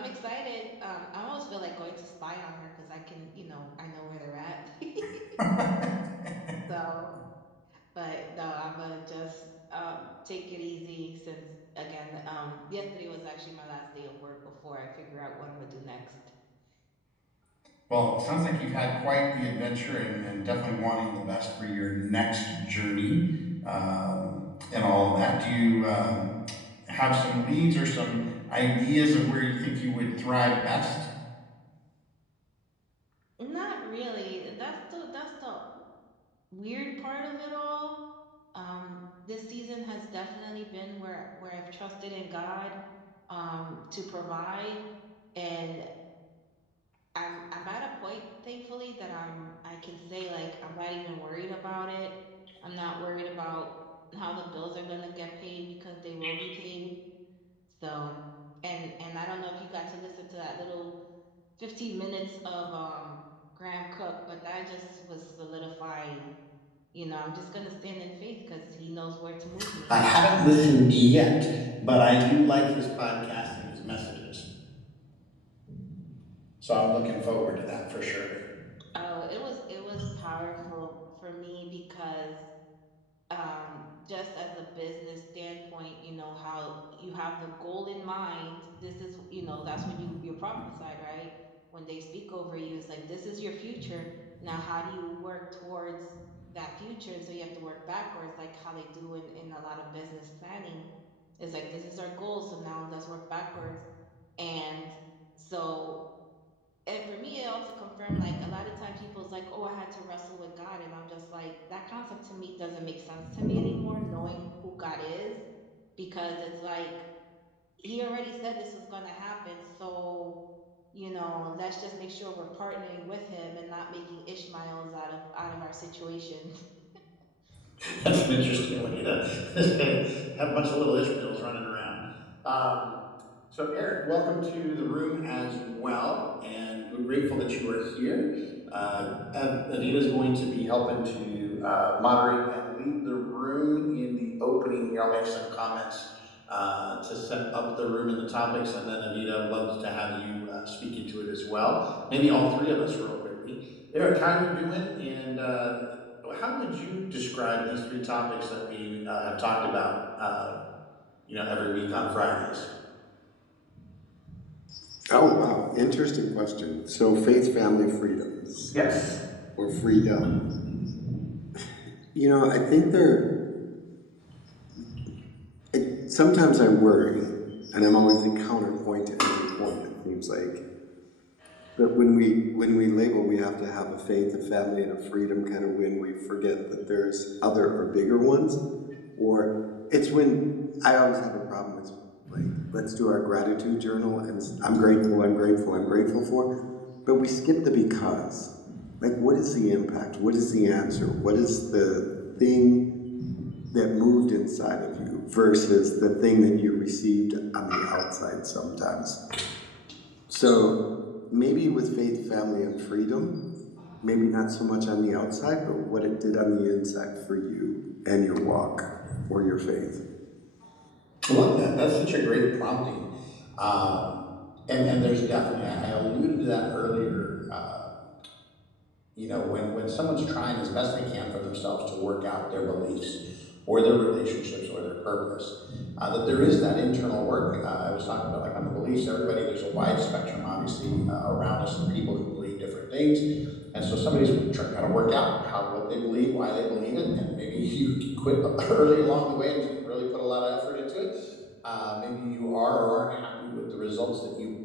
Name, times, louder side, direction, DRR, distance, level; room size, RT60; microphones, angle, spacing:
voice 1, 0.0-5.4 6.7-7.2 8.0-11.4 11.8-16.2 33.4-35.6 36.5-38.0 38.5-42.8 43.3-44.8 45.3-45.9 47.1-52.1 52.6-53.7 54.1-56.9 57.8-58.2 58.6-60.9 61.6-63.2 63.6-66.3 66.9-70.0 78.9-82.4 83.3-86.7 87.0-91.3 91.7-94.1 94.4-96.1 96.5-100.9 101.4-103.8 104.4-105.0 105.4-106.0 106.9-115.4 116.0-116.9 117.8-120.4 120.9-126.6 127.5-127.6, right 2 dB, 25° right, 0 dB, 0.3 m, -39 dB
voice 2, 5.6-5.9 6.2-6.3 17.9-23.2 23.6-24.4 24.7-26.2 26.9-31.0 56.2-56.3 69.9-74.4 75.7-75.8 76.6-78.4 113.4-113.6 127.8-132.0 132.4-132.9 133.6-138.4 138.7-153.6 153.9-155.8 156.2-160.5 161.3-162.7 168.7-169.2 169.7-171.3 175.0-175.1 177.8-177.9 179.2-179.3 179.6-179.7 181.4-181.8 192.3-192.5 198.8-198.9 201.0-201.1 203.2-203.7 207.7-207.9 209.3-209.5 213.9-214.1 219.0-219.3 221.2-224.2 224.7-227.9 229.2-251.3 251.6-254.5, left 1 dB, 5° left, -7 dB, 1.1 m, -27 dB
voice 3, 165.1-168.7 169.6-170.4 171.5-171.8 172.2-173.2 174.7-174.9 175.7-175.8 176.1-177.3 177.6-180.5 181.8-186.6 186.9-188.6 189.2-189.5 189.9-190.4 190.8-191.8 192.7-196.5 197.1-198.5 199.0-202.0 202.4-202.8 203.7-209.2 210.3-210.7 211.3-213.4 214.0-217.8 218.1-218.9 219.3-219.9, left 2 dB, 80° left, 5 dB, 0.4 m, -24 dB
5.8 x 3.6 x 2.2 m, 1.4 s
head